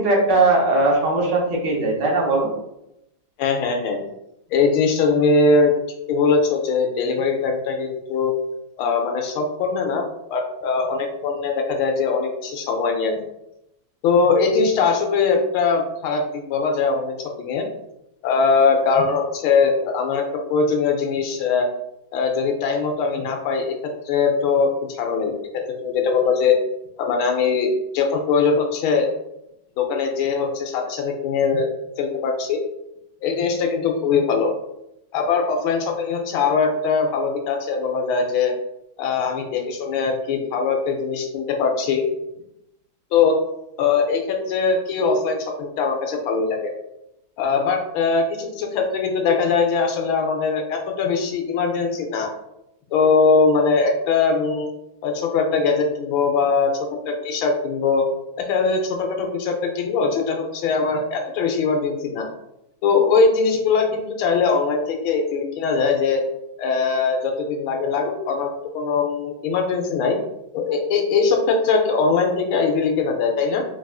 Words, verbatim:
কিন্তু একটা আহ, সমস্যা থেকেই যায়, তাই না বলো? হ্যাঁ, হ্যাঁ, হ্যাঁ, এই জিনিসটা তুমি ঠিকই বলেছো যে ডেলিভারি টাইমটা কিন্তু আহ, মানে সব পণ্যে না, বাট অনেক পণ্যে দেখা যায় যে অনেক বেশি সময় নিয়ে নেয়। তো এই জিনিসটা আসলে একটা খারাপ দিক বলা যায় অনলাইন শপিং এ। আহ, কারণ হচ্ছে আমার একটা প্রয়োজনীয় জিনিস আহ, আহ, যদি টাইম মতো আমি না পাই, এক্ষেত্রে তো একটু ঝামেলাই। এক্ষেত্রে তুমি যেটা বললো যে আহ, মানে আমি যখন প্রয়োজন হচ্ছে দোকানে যে হচ্ছে সাথে সাথে কিনে ফেলতে পারছি, এই জিনিসটা কিন্তু খুবই ভালো। আবার অফলাইন শপিং এ হচ্ছে আরো একটা ভালো দিক আছে বলা যায় যে আহ, আমি দেখে শুনে আর কি ভালো একটা জিনিস কিনতে পারছি। তো আহ, এই ক্ষেত্রে আর কি অফলাইন শপিংটা আমার কাছে ভালোই লাগে। বাট কিছু কিছু ক্ষেত্রে কিন্তু দেখা যায় যে আসলে আমাদের এতটা বেশি ইমার্জেন্সি না। তো মানে একটা উম, ছোট একটা গ্যাজেট কিনবো বা ছোট একটা টি শার্ট কিনবো, দেখা যায় যে ছোটখাটো কিছু একটা কিনবো যেটা হচ্ছে আমার এতটা বেশি ইমার্জেন্সি না। তো ওই জিনিসগুলা কিন্তু চাইলে অনলাইন থেকে easily কিনা যায় যে আহ, যতদিন লাগে লাগুক, আমার তো কোনো ইমার্জেন্সি নাই। তো এ- এ- এইসব ক্ষেত্রে আর কি অনলাইন থেকে ইজিলি কেনা যায়, তাই না?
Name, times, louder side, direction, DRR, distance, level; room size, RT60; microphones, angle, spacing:
voice 1, 0.0-2.5, right 2 dB, 65° right, -2 dB, 1.4 m, -19 dB
voice 2, 3.4-4.0 4.5-5.7 6.1-8.3 8.8-13.2 14.0-17.7 18.2-21.7 22.1-23.7 24.0-25.4 25.8-26.6 27.0-27.7 27.9-29.1 29.8-31.7 32.0-32.6 33.2-34.5 35.1-38.5 39.0-42.0 43.1-43.4 43.8-46.7 47.4-52.3 52.9-54.7 55.0-58.1 58.4-62.3 62.8-66.2 66.6-70.2 70.5-73.6, left 4 dB, 85° left, 2 dB, 1.5 m, -21 dB
5.5 x 2.4 x 2.3 m, 0.85 s
omnidirectional pair, 2.2 m